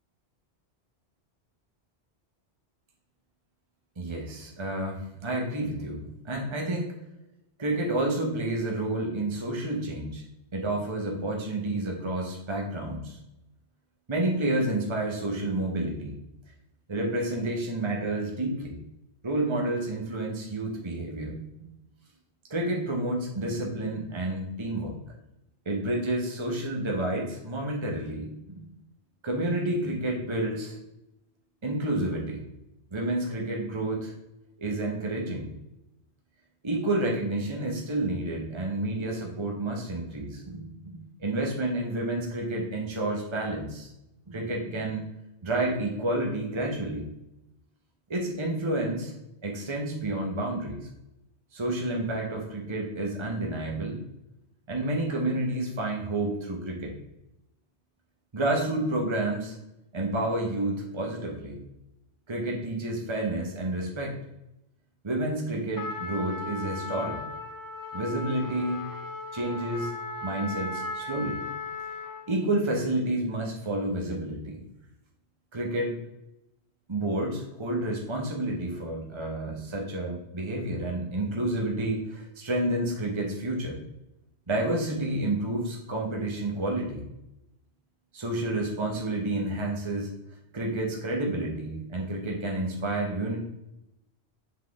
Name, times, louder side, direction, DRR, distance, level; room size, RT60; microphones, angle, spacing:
voice 1, 4.0-6.9 7.6-10.2 10.5-13.2 14.1-16.2 16.9-18.8 19.2-21.7 22.5-25.0 25.6-28.7 29.2-30.8 31.6-32.4 32.9-34.1 34.6-35.4 36.6-43.9 44.3-45.0 45.4-47.0 48.1-49.1 49.4-50.9 51.5-54.0 54.7-56.9 58.3-59.6 59.9-61.5 62.3-64.1 65.0-67.2 67.9-68.8 69.3-69.9 70.2-71.4 72.3-74.6 75.5-76.0 76.9-83.8 84.5-87.0 88.1-90.1 90.5-93.4, right 1 dB, 25° right, 0 dB, 1.1 m, -30 dB
Trumpet, 65.7-72.3, left 3 dB, 35° left, 0.3 m, -37 dB
7.3 x 3.9 x 3.5 m, 0.88 s
omnidirectional pair, 1.1 m